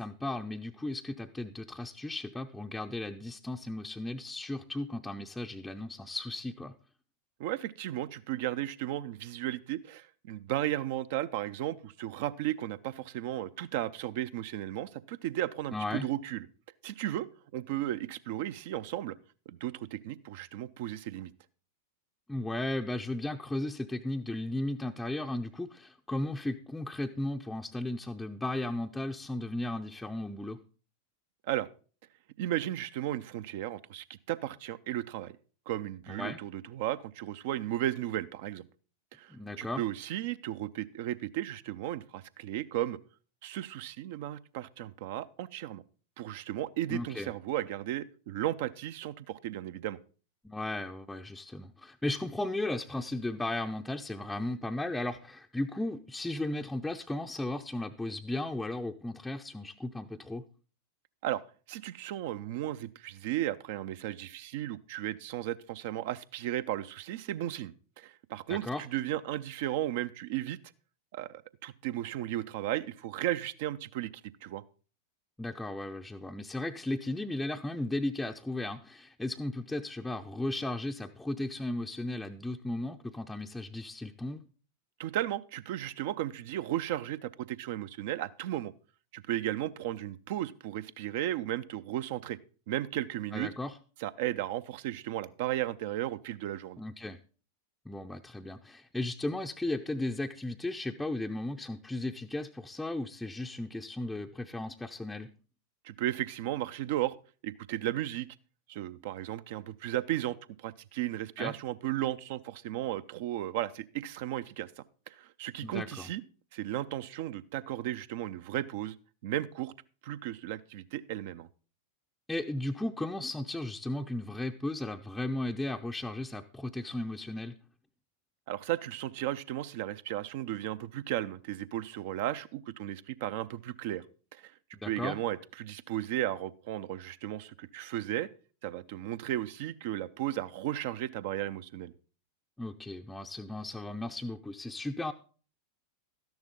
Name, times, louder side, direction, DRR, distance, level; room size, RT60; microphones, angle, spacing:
voice 1, 0.0-6.7 15.7-16.1 22.3-30.6 36.2-36.4 39.3-39.8 46.9-47.3 50.4-60.4 68.5-68.8 75.4-84.4 93.3-93.7 96.8-97.2 97.9-105.3 111.4-111.5 115.6-116.1 122.3-127.6 134.8-135.2 142.6-145.1, left 1 dB, 5° left, 3 dB, 0.5 m, -35 dB
voice 2, 7.4-16.5 16.8-17.3 17.5-19.2 19.5-21.3 31.4-31.7 32.4-35.4 35.7-38.7 39.1-43.0 43.4-45.8 46.2-50.0 61.2-61.4 61.7-70.6 71.1-74.1 74.4-74.6 85.0-88.7 89.1-92.4 92.7-93.5 94.0-96.8 105.8-107.1 107.4-108.3 108.7-114.7 115.1-116.2 116.5-119.0 119.2-119.7 120.0-121.5 128.5-134.0 134.3-138.3 138.6-141.9, right 13 dB, 50° right, 15 dB, 0.5 m, -35 dB
12.5 x 10.5 x 3.7 m, 0.38 s
figure-of-eight pair, 90°, 0 cm